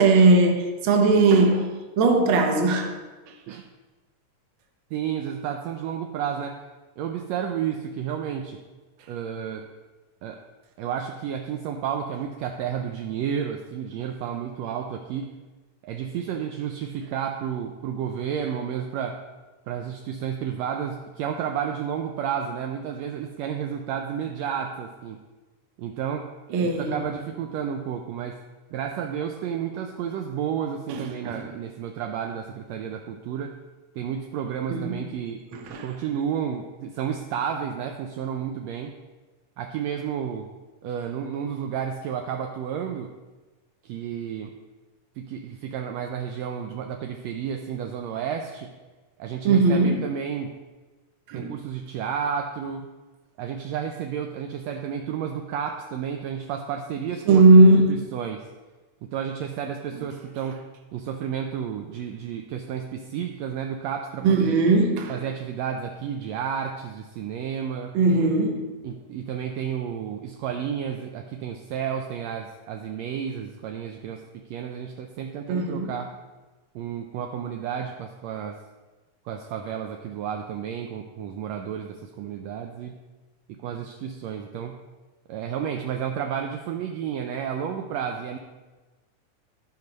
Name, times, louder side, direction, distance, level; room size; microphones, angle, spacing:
voice 1, 0.0-3.0 26.5-26.9 30.9-31.4 34.7-35.0 35.5-35.9 49.4-50.0 51.3-51.5 57.2-58.0 64.2-65.1 67.9-68.7 75.5-75.9, right 3 dB, 60° right, 1.4 m, -19 dB
voice 2, 4.9-6.6 7.0-8.6 9.1-9.7 10.2-10.4 10.8-15.3 15.8-19.2 19.7-25.2 25.8-26.3 26.6-28.4 28.7-33.6 33.9-35.4 35.8-39.0 39.6-40.5 40.8-43.1 43.8-44.5 45.2-48.7 49.2-50.6 51.3-52.9 53.4-58.5 59.0-60.6 60.9-64.5 65.1-68.0 68.8-74.2 74.5-76.1 76.7-78.6 79.2-83.0 83.5-84.8 85.3-88.4, right 8 dB, 80° right, 1.5 m, -31 dB
13.5 x 5.3 x 5.3 m
omnidirectional pair, 3.7 m